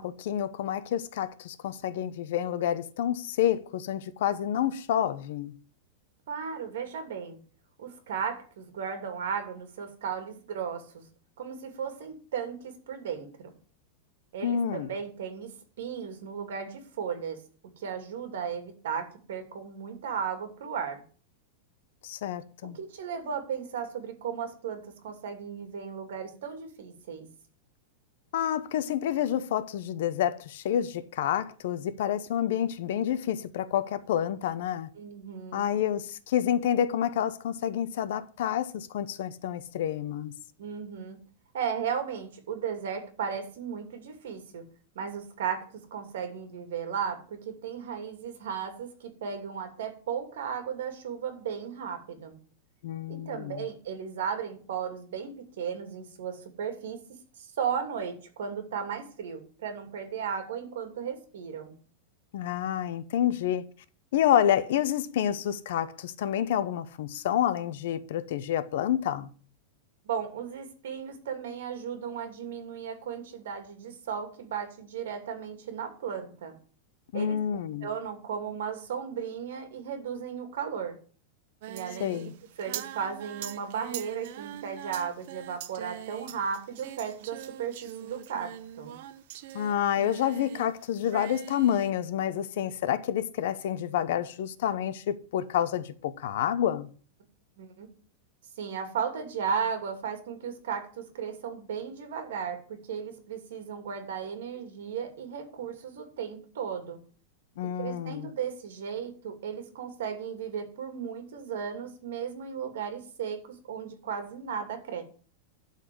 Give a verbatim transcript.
um pouquinho como é que os cactos conseguem viver em lugares tão secos, onde quase não chove? Claro, veja bem. Os cactos guardam água nos seus caules grossos, como se fossem tanques por dentro. Eles Hum, também têm espinhos no lugar de folhas, o que ajuda a evitar que percam muita água para o ar. O certo. que te levou a pensar sobre como as plantas conseguem viver em lugares tão difíceis? Ah, porque eu sempre vejo fotos de desertos cheios de cactos e parece um ambiente bem difícil para qualquer planta, né? Uhum. Aí eu s- quis entender como é que elas conseguem se adaptar a essas condições tão extremas. Uhum. É, realmente, o deserto parece muito difícil, mas os cactos conseguem viver lá porque têm raízes rasas que pegam até pouca água da chuva bem rápido. E Hum, também eles abrem poros bem pequenos em suas superfícies só à noite, quando está mais frio, para não perder água enquanto respiram. ah, entendi. E olha, e os espinhos dos cactos também têm alguma função além de proteger a planta? Bom, os espinhos também ajudam a diminuir a quantidade de sol que bate diretamente na planta. Eles Hum, funcionam como uma sombrinha e reduzem o calor. E além sei. disso, eles fazem uma barreira que impede a água de evaporar tão rápido perto da superfície do cacto. Ah, eu já vi cactos de vários tamanhos, mas assim, será que eles crescem devagar justamente por causa de pouca água? Uhum. Sim, a falta de água faz com que os cactos cresçam bem devagar, porque eles precisam guardar energia e recursos o tempo todo. E crescendo Hum, desse jeito, eles conseguem viver por muitos anos, mesmo em lugares secos onde quase nada cresce.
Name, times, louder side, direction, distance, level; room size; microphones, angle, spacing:
voice 1, 0.0-5.6 14.4-14.9 22.0-22.8 28.3-34.9 35.5-40.3 52.8-53.7 62.3-63.6 64.1-69.3 77.1-77.9 82.0-82.3 89.5-96.9 107.6-108.3, left 10 dB, 60° left, 0.8 m, -28 dB
voice 2, 6.3-7.4 7.8-11.0 11.4-13.5 14.3-15.5 15.8-17.4 17.8-21.0 22.6-27.3 35.0-35.7 40.6-41.2 41.5-44.7 44.9-52.3 53.1-61.7 70.0-76.5 77.1-77.4 77.8-81.0 81.7-82.3 82.6-89.0 97.6-97.9 98.6-107.0 107.8-115.0, right 7 dB, 70° right, 2.6 m, -35 dB
Singing, 81.6-90.7 91.0-91.9, right 12 dB, 50° right, 0.6 m, -43 dB
11.5 x 4.2 x 7.6 m
supercardioid pair, 175°, 0 cm